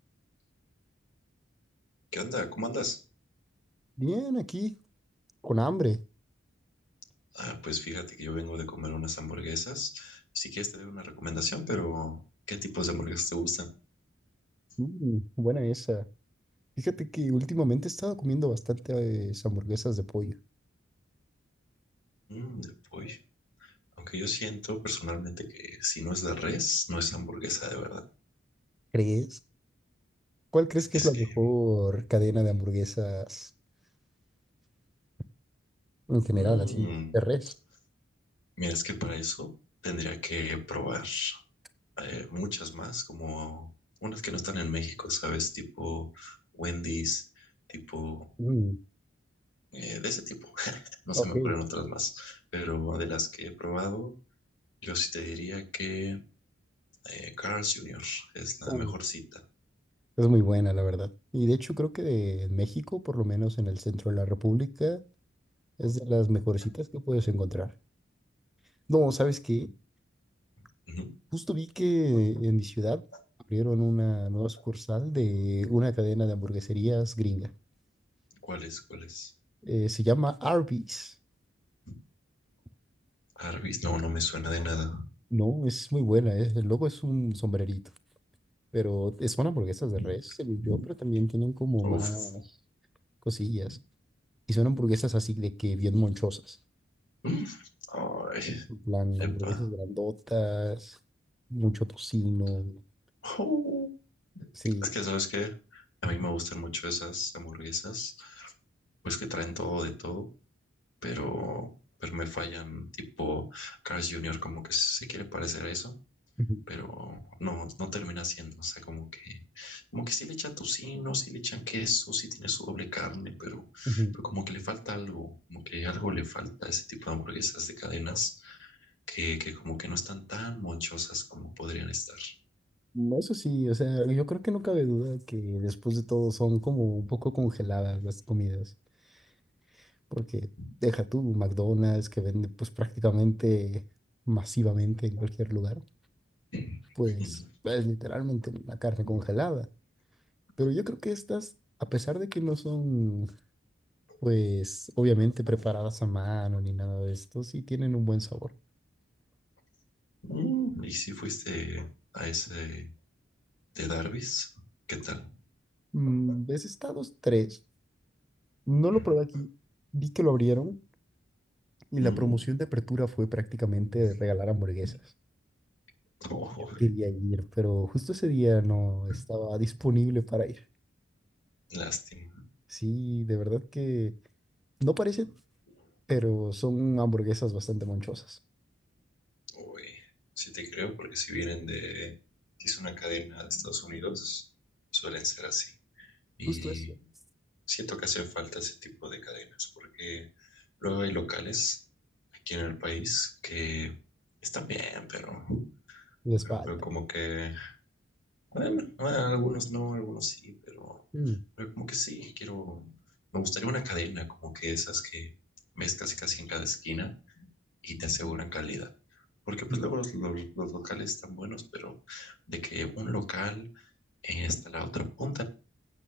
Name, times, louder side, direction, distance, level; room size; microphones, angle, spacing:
voice 1, 2.1-3.0 7.3-12.2 12.5-13.7 22.3-23.2 23.6-28.0 30.9-31.1 36.3-37.2 38.6-39.5 39.8-41.4 42.0-43.7 44.0-48.3 49.7-54.1 54.8-56.2 57.0-59.4 65.8-65.9 70.9-71.1 78.4-79.3 83.4-85.1 89.9-90.1 90.6-90.8 91.8-92.3 97.2-98.7 99.2-99.7 103.2-103.9 104.3-104.5 104.8-108.5 109.0-110.3 111.0-111.7 112.0-112.9 113.2-115.9 116.7-128.8 129.1-132.3 146.5-146.8 147.2-147.4 149.0-149.1 160.2-161.9 162.1-162.9 163.7-164.5 164.9-165.3 168.9-169.0 172.0-172.4 176.2-176.8 181.7-182.4 189.5-190.1 190.4-192.1 192.6-194.4 194.9-195.7 196.0-196.1 196.4-196.9 197.7-201.8 202.5-203.9 204.4-205.6 205.9-206.0 206.3-207.8 208.5-211.0 211.6-212.9 213.3-215.3 215.8-217.5 217.8-218.9 219.5-223.7 224.2-225.4, left 2 dB, 70° left, 2.7 m, -34 dB
voice 2, 4.0-4.7 5.4-6.0 14.8-16.0 16.8-20.3 28.9-29.4 30.5-33.5 36.1-36.9 37.1-37.5 48.4-48.8 51.2-51.5 58.7-58.9 60.2-65.0 65.8-67.7 68.9-69.7 71.3-73.0 73.5-77.5 79.6-81.1 85.3-87.8 88.7-92.6 93.3-93.8 94.5-96.6 98.7-101.0 101.5-102.8 104.5-104.9 116.4-116.6 123.9-124.2 132.9-138.7 139.8-140.5 140.8-143.8 144.3-145.8 147.0-149.7 150.6-151.5 151.9-153.3 154.2-158.5 165.9-167.6 168.7-169.5 169.9-170.7 171.9-174.9 176.8-180.6 182.7-184.1 184.8-185.3 186.1-188.4 196.5-196.8 206.2-206.7 211.1-211.4 219.7-219.8, equal, ahead, 0.4 m, -28 dB
8.7 x 6.4 x 7.9 m
head